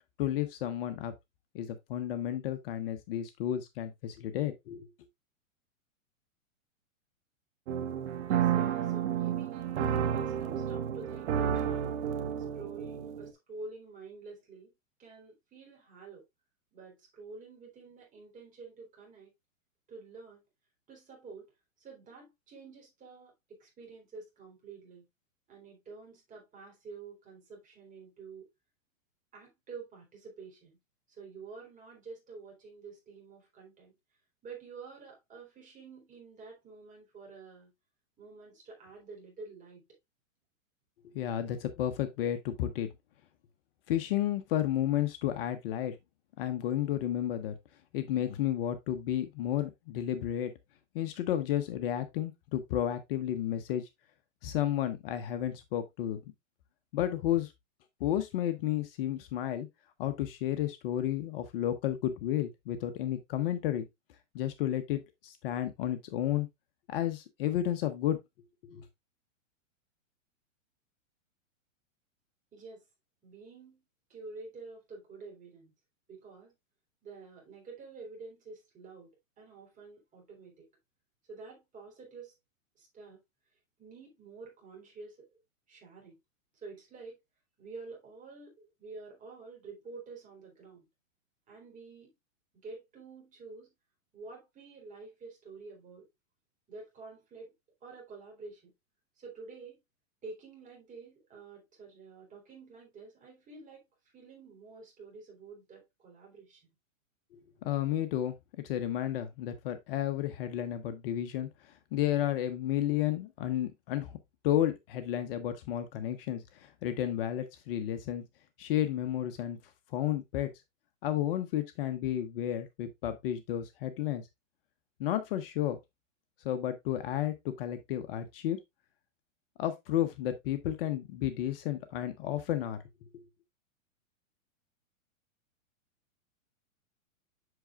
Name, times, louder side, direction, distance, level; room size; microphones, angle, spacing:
voice 1, 0.2-1.1 1.5-4.9 41.1-42.9 43.9-46.0 46.4-47.5 47.9-50.5 50.9-53.9 54.4-56.2 56.9-57.5 58.0-59.7 60.0-63.9 64.3-66.5 66.9-68.2 68.6-68.8 107.6-114.2 114.4-118.2 118.6-119.6 119.9-120.5 121.0-124.3 125.0-125.8 126.4-128.6 129.6-132.8 133.1-133.2, left 12 dB, 45° left, 0.9 m, -32 dB
sound 1, 7.7-13.3, right 9 dB, 55° right, 1.4 m, -31 dB
voice 2, 8.3-9.8 10.1-11.9 12.4-14.7 15.0-16.2 16.7-19.3 19.9-20.4 20.9-25.1 25.5-28.5 29.3-30.8 31.1-33.9 34.4-37.7 38.2-39.8 72.5-72.9 73.2-73.8 74.1-75.7 76.1-76.5 77.0-79.1 79.4-80.7 81.3-82.3 82.8-83.2 83.8-85.4 85.7-86.2 86.5-87.2 87.6-90.9 91.5-92.1 92.6-93.7 94.1-96.1 96.7-97.5 97.8-98.7 99.2-99.8 100.2-103.8 104.1-106.6, right 4 dB, 20° right, 3.7 m, -49 dB
7.9 x 6.7 x 2.4 m
hypercardioid pair, 140°, 40 cm